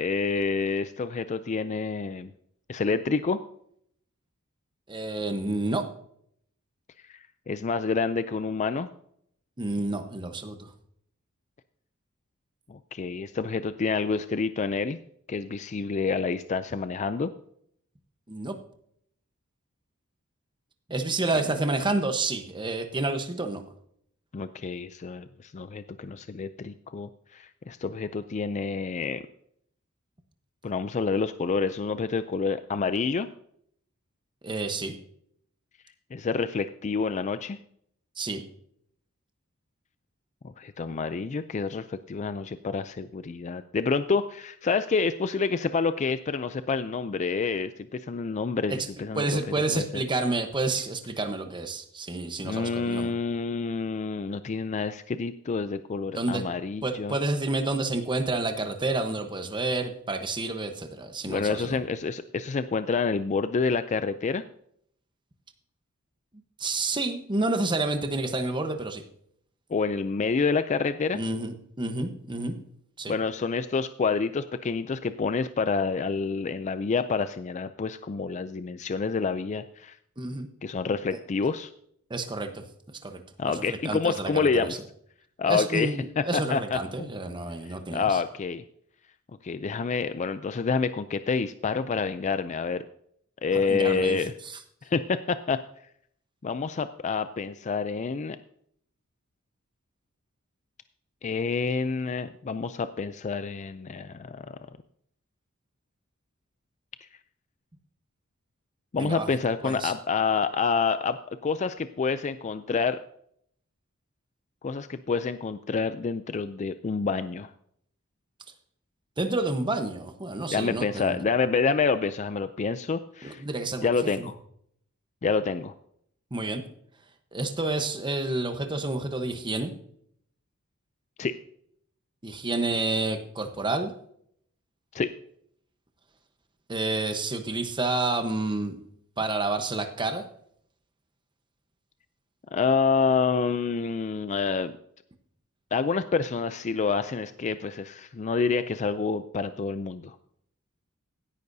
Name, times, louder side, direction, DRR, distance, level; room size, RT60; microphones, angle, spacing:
voice 1, 0.0-2.3 2.7-3.4 7.1-8.9 12.7-15.0 15.3-17.3 24.3-29.2 30.6-33.3 36.1-37.6 40.4-49.2 49.7-50.0 52.4-57.2 61.3-64.4 69.7-71.2 73.1-80.0 80.6-81.7 83.4-84.8 85.4-87.1 87.6-88.6 89.4-92.8 93.4-94.3 94.8-95.6 96.4-98.4 101.2-104.6 108.9-111.2 111.4-113.0 114.6-117.5 120.5-123.4 123.8-124.4 125.2-125.7 131.2-131.3 134.9-135.1 142.5-144.7 145.7-150.2, left 5 dB, 35° left, 12 dB, 0.4 m, -28 dB
voice 2, 4.9-5.8 9.6-10.7 18.3-18.6 20.9-23.6 34.4-34.9 38.2-38.4 49.1-53.1 56.1-56.4 56.8-61.8 66.6-69.0 71.1-72.5 73.0-73.1 80.2-80.5 82.1-82.6 83.0-83.2 83.4-84.7 85.5-88.2 93.5-94.2 94.4-94.6 109.0-109.3 109.6-109.9 119.2-121.2 123.2-123.9 124.2-124.3 126.3-126.6 127.3-129.7 132.2-133.9 136.7-138.8 139.2-140.3, right 2 dB, 20° right, 6 dB, 1.0 m, -29 dB
16.0 x 10.0 x 2.7 m, 0.68 s
head